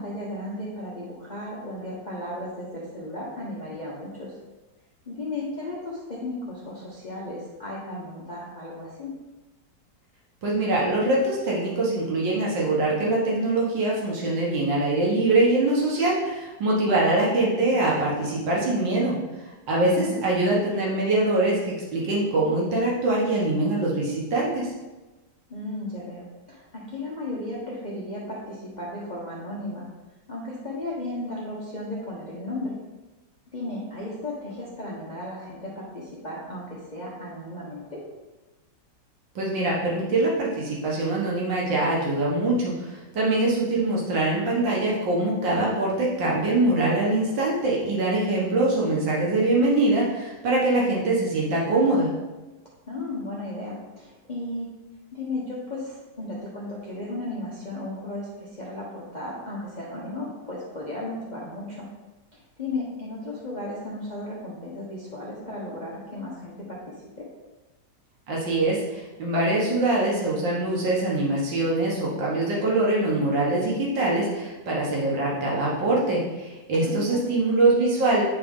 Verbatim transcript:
Pantalla grande para dibujar o leer palabras desde el celular animaría a muchos. Dime, ¿qué retos técnicos o sociales hay al montar algo así? Pues mira, los retos técnicos incluyen asegurar que la tecnología funcione bien al aire libre y en lo social, motivar a la gente a participar sin miedo. A veces ayuda a tener mediadores que expliquen cómo interactuar y animen a los visitantes. Mm, ya veo. Aquí la mayoría preferiría participar de forma anónima, aunque estaría bien dar la opción de poner el nombre. Dime, ¿hay estrategias para animar a la gente a participar aunque sea anónimamente? Pues mira, permitir la participación anónima ya ayuda mucho. También es útil mostrar en pantalla cómo cada aporte cambia el mural al instante y dar ejemplos o mensajes de bienvenida para que la gente se sienta cómoda. Ah, buena idea. Y dime, yo pues, mira, te cuento que ver una animación o un color especial en la portada, aunque sea anónimo, pues podría motivar mucho. Dime, ¿en otros lugares han usado recompensas visuales para lograr que más gente participe? Así es, en varias ciudades se usan luces, animaciones o cambios de color en los murales digitales para celebrar cada aporte. Estos Ujú. estímulos visuales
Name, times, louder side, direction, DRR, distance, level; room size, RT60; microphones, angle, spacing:
voice 1, 0.0-4.4 5.1-9.1 19.8-20.2 25.5-29.9 30.3-32.8 33.5-38.0 52.9-54.7 55.1-61.9 62.3-67.3 76.7-77.3, left 2 dB, 30° left, -6 dB, 0.9 m, -35 dB
voice 2, 10.4-19.2 19.7-24.7 39.4-52.1 68.3-78.2, right 2 dB, 90° right, -4 dB, 2.0 m, -23 dB
9.3 x 3.8 x 3.7 m, 1.1 s
omnidirectional pair, 1.9 m